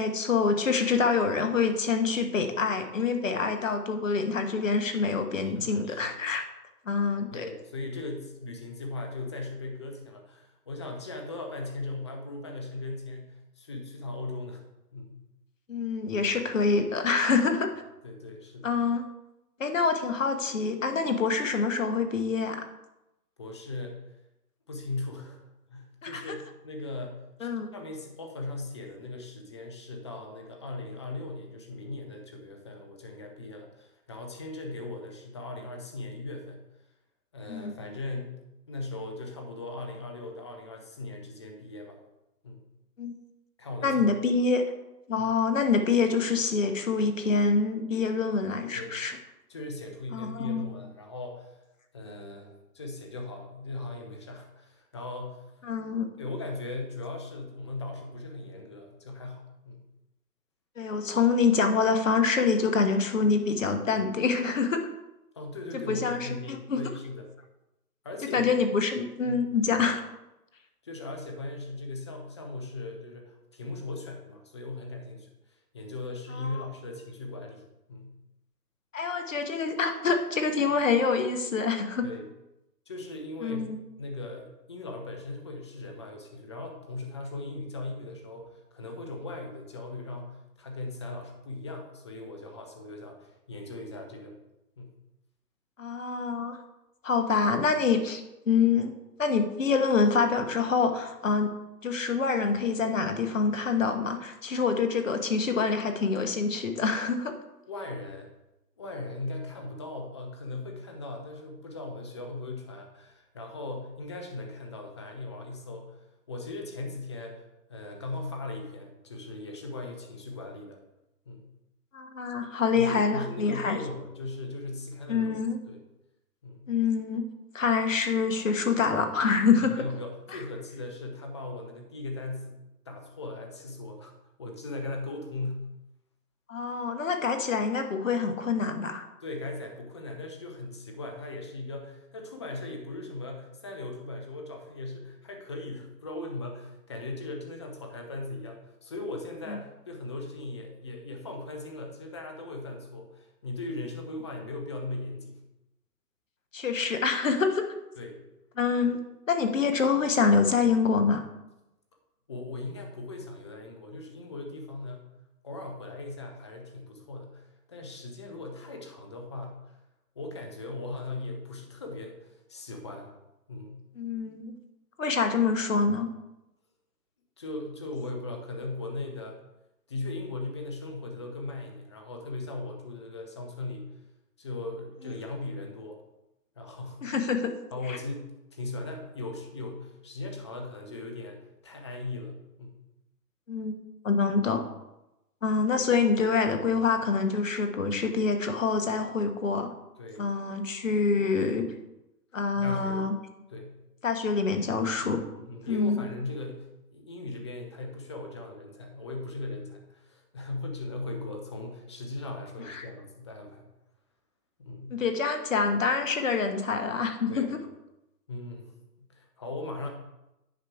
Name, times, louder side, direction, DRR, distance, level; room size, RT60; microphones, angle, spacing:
voice 1, 0.0-6.5 6.8-7.4 15.7-17.7 18.6-19.0 19.6-22.7 26.0-26.2 27.4-27.7 37.5-37.8 43.0-43.1 43.8-44.6 45.1-49.2 50.1-50.6 55.6-56.1 60.8-64.9 65.9-66.8 68.3-70.0 76.3-76.6 78.9-82.1 83.4-83.8 95.8-96.6 97.0-98.9 99.2-101.5 101.8-107.4 121.9-123.8 125.1-125.6 126.7-127.2 127.5-129.8 130.3-130.4 136.5-139.1 149.5-149.6 156.5-157.7 158.6-159.0 159.3-161.3 174.0-174.5 175.0-176.1 187.0-187.5 187.9-188.0 193.5-193.8 194.0-194.6 195.4-199.7 200.2-201.7 202.3-203.1 204.0-205.2 205.7-206.0 212.7-212.8 214.9-217.6, left 5 dB, 50° left, 7 dB, 1.4 m, -26 dB
voice 2, 5.4-6.2 7.3-14.6 14.9-15.2 18.0-18.7 23.4-24.1 24.7-25.4 25.7-36.6 37.3-42.0 42.4-42.6 43.6-44.0 45.2-45.3 48.7-49.0 49.5-51.5 51.9-55.5 56.2-59.8 65.3-67.3 68.0-68.5 69.2-69.4 70.8-77.6 77.9-78.1 82.0-82.2 82.9-83.7 84.0-94.3 94.8-94.9 107.7-108.3 108.8-116.0 116.3-117.4 117.7-120.8 121.3-121.5 122.8-125.3 125.7-125.8 126.4-126.7 129.6-132.5 132.9-134.1 134.4-135.7 139.2-155.4 158.0-158.2 162.3-165.1 165.4-167.4 167.7-169.8 170.2-173.2 173.5-173.8 177.4-179.4 179.9-183.9 184.4-186.0 186.6-187.0 187.7-192.8 200.0-200.3 202.6-203.1 203.5-203.7 205.3-213.7 214.6-215.0 217.3-217.6 218.3-218.7 219.1-219.9, left 2 dB, 15° left, 3 dB, 0.8 m, -38 dB
10.0 x 5.1 x 4.8 m, 0.92 s
figure-of-eight pair, 150°, 49 cm